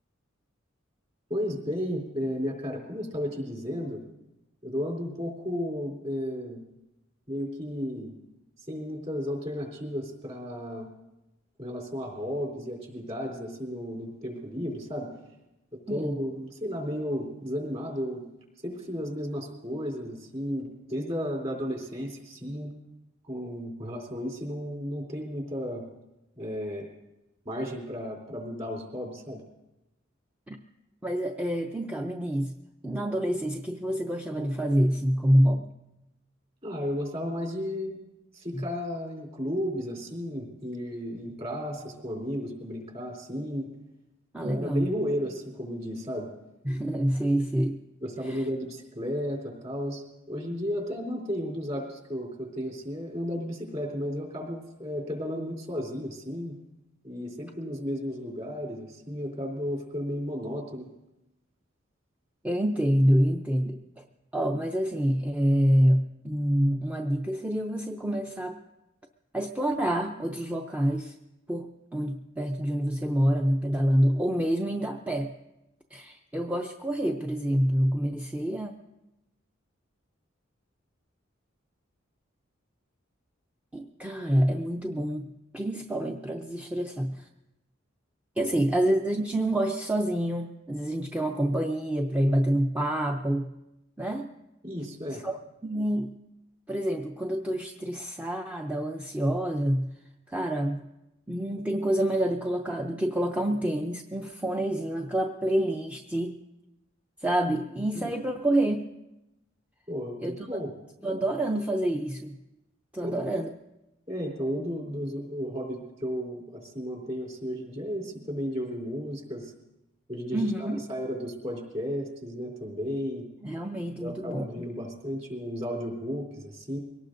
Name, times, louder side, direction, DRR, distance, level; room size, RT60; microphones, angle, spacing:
voice 1, 1.3-4.0 4.6-6.6 7.3-8.1 8.7-10.9 11.6-15.1 15.7-18.2 18.6-22.7 23.3-25.8 26.4-26.9 27.5-29.4 36.6-38.0 38.3-43.7 44.4-46.3 47.3-47.4 48.0-56.6 57.0-60.9 88.5-88.7 94.6-95.2 107.9-108.1 109.9-110.7 113.0-113.2 114.1-119.5 120.1-123.3 123.9-126.8, equal, 35° right, -1 dB, 3.6 m, -33 dB
voice 2, 15.9-16.2 30.5-30.6 31.0-32.5 32.8-35.7 38.5-38.6 44.3-44.9 46.7-47.8 48.3-48.4 62.4-64.0 64.3-68.6 69.3-71.1 71.5-75.3 75.9-78.7 83.7-85.3 85.5-87.3 88.4-93.5 94.0-94.3 95.1-96.1 96.7-99.9 100.3-100.8 101.3-106.4 107.2-108.8 110.2-110.4 111.0-112.4 112.9-113.5 120.3-120.8 123.4-124.5, right 1 dB, 5° right, 3 dB, 0.5 m, -27 dB
23.0 x 18.0 x 2.6 m, 0.94 s
head